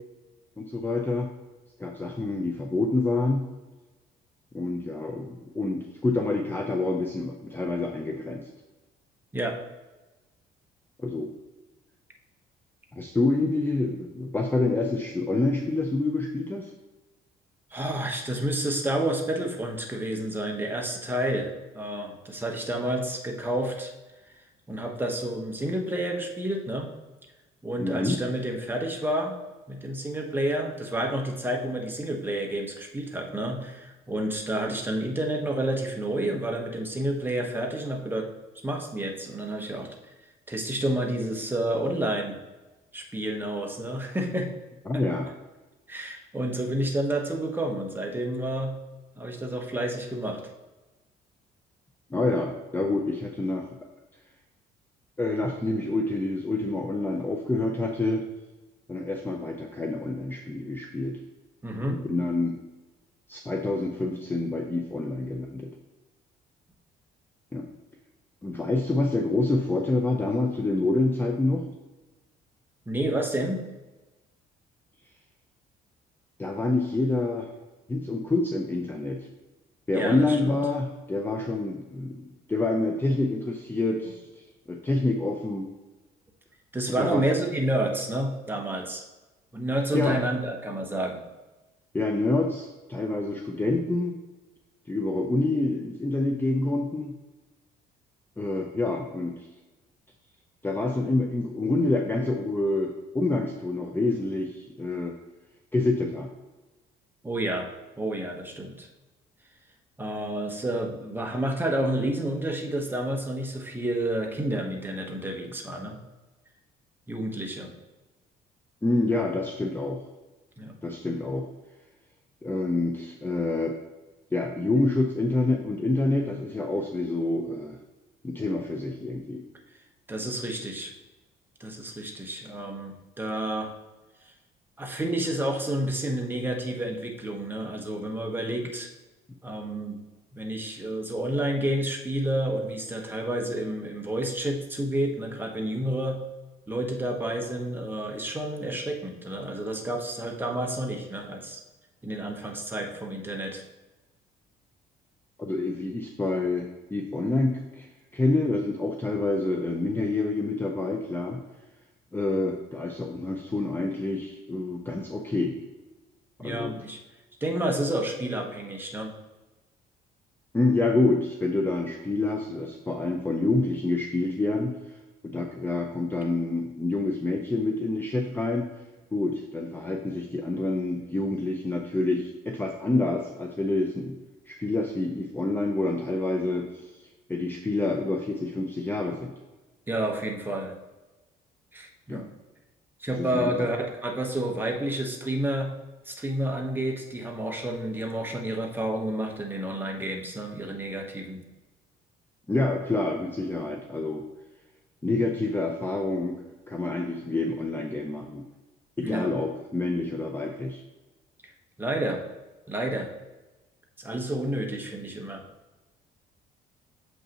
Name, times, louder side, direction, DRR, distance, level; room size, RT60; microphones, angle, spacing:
voice 1, 0.6-1.3 1.8-3.5 4.5-8.4 11.0-11.3 12.9-16.7 27.8-28.2 44.9-45.3 52.1-53.7 55.2-58.2 58.9-61.2 61.9-62.6 63.3-65.7 67.5-67.6 68.4-71.7 76.4-77.5 77.9-79.2 79.9-84.2 84.7-85.7 87.0-87.2 89.9-90.2 91.9-94.1 94.9-97.1 98.4-99.5 100.6-105.1 105.7-106.3 118.8-120.0 120.8-121.5 122.4-123.7 124.3-127.8 128.2-129.4 155.4-161.4 162.1-165.6 166.4-166.7 170.5-174.7 175.2-178.7 179.1-184.1 184.5-186.7 187.3-189.3 192.1-192.2 193.2-193.7 202.5-204.2 205.0-206.4 206.7-208.4 209.0-210.8, left 2 dB, 10° left, 2 dB, 0.6 m, -27 dB
voice 2, 17.7-23.9 24.7-26.9 27.6-29.4 29.7-38.3 38.6-39.9 40.5-42.4 42.9-44.5 45.9-48.7 49.2-50.4 61.6-62.0 72.9-73.6 79.9-80.5 86.7-89.0 89.5-91.2 107.2-107.7 108.0-108.9 110.0-116.0 117.1-117.7 120.6-120.7 130.1-130.9 131.6-133.7 134.8-138.9 139.4-140.0 140.3-146.2 146.7-151.6 152.0-153.6 166.4-167.0 167.4-169.1 189.9-190.8 191.7-192.3 193.0-195.7 196.0-201.4 209.0-209.3 211.8-212.2 212.7-213.1 214.0-215.4, right 1 dB, 10° right, 2 dB, 1.1 m, -30 dB
7.4 x 5.5 x 2.9 m, 1.1 s
cardioid pair, 110°, 17 cm